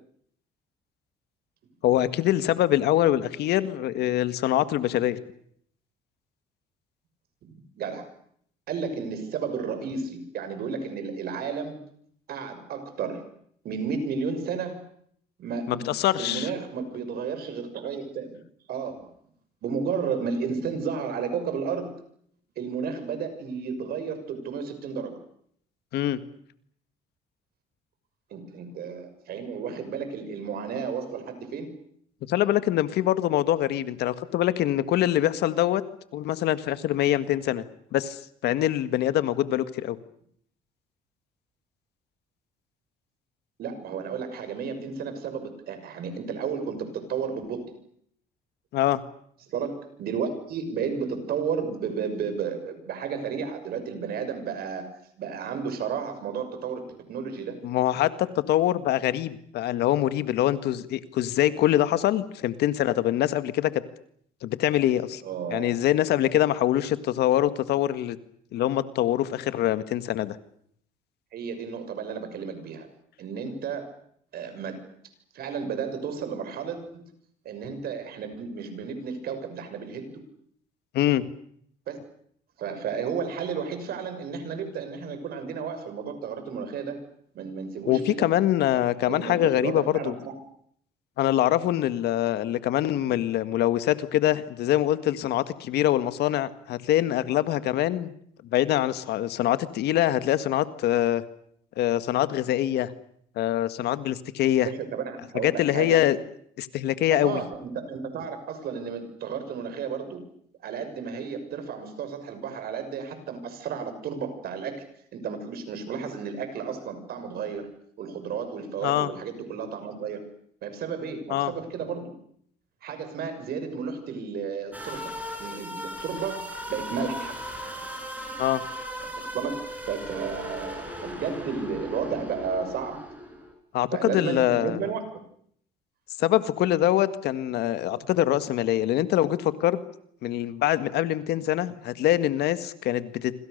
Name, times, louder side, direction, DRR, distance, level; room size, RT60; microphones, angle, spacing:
voice 1, 1.8-5.2 15.7-16.5 25.9-26.2 32.3-35.8 36.1-37.6 37.9-40.0 48.7-49.0 57.6-63.7 64.4-65.2 65.5-68.2 68.5-70.4 80.9-81.3 87.9-90.1 91.2-98.1 98.5-101.2 101.8-102.9 103.4-104.7 105.4-106.2 106.6-107.4 118.8-119.1 121.3-121.5 128.4-128.6 133.7-134.8 136.2-139.8 140.2-143.3, left 13 dB, 75° left, 13 dB, 1.8 m, -24 dB
voice 2, 7.4-8.1 8.7-11.8 12.3-13.2 13.6-14.8 15.4-15.9 16.2-18.4 18.7-19.1 19.6-21.9 22.6-25.2 28.3-31.7 43.6-47.7 49.5-54.8 55.2-57.6 65.2-65.7 71.3-72.9 73.2-73.9 74.3-74.8 75.3-77.1 77.4-80.2 81.9-82.0 82.6-87.0 87.3-88.2 89.1-90.3 104.5-106.0 107.1-110.2 110.6-114.8 115.1-117.7 118.0-120.3 120.6-122.1 122.8-125.1 125.4-127.3 129.2-129.5 129.8-133.0 133.9-135.0, right 6 dB, 65° right, 9 dB, 6.5 m, -32 dB
Tortured distorted scream, 124.7-133.5, equal, 10° right, 7.8 m, -37 dB
26.5 x 26.0 x 6.8 m, 0.66 s
cardioid pair, 110°, 17 cm